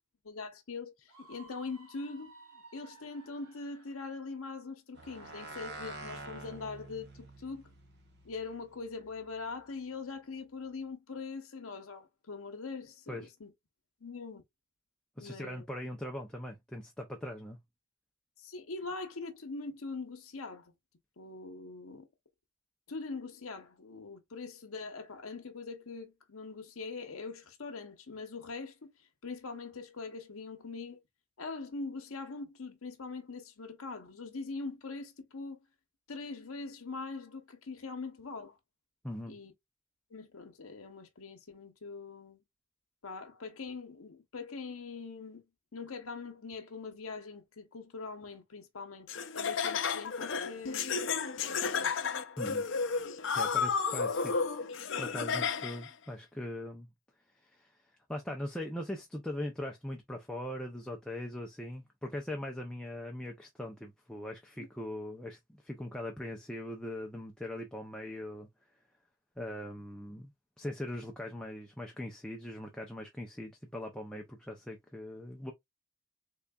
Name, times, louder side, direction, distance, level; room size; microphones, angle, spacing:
voice 1, 0.2-2.3 2.7-7.7 8.2-13.5 14.0-14.4 15.2-15.6 18.4-20.7 21.2-22.1 22.9-28.7 29.2-31.0 31.4-35.6 36.1-38.6 39.2-39.5 40.1-42.4 43.0-45.4 45.7-49.1 49.3-50.9 51.4-51.9 64.6-64.7, left 4 dB, 80° left, 0.8 m, -42 dB
Screaming, 1.1-4.0, right 2 dB, 90° right, 2.1 m, -56 dB
sound 1, 5.0-9.6, right 2 dB, 50° right, 1.0 m, -48 dB
voice 2, 15.2-17.6 39.0-39.4 52.4-52.7 53.3-54.6 55.0-56.9 57.3-68.5 69.4-70.3 70.6-75.5, left 1 dB, 5° left, 0.4 m, -41 dB
Laughter, 49.1-55.9, left 5 dB, 60° left, 0.5 m, -32 dB
3.8 x 3.3 x 2.3 m
head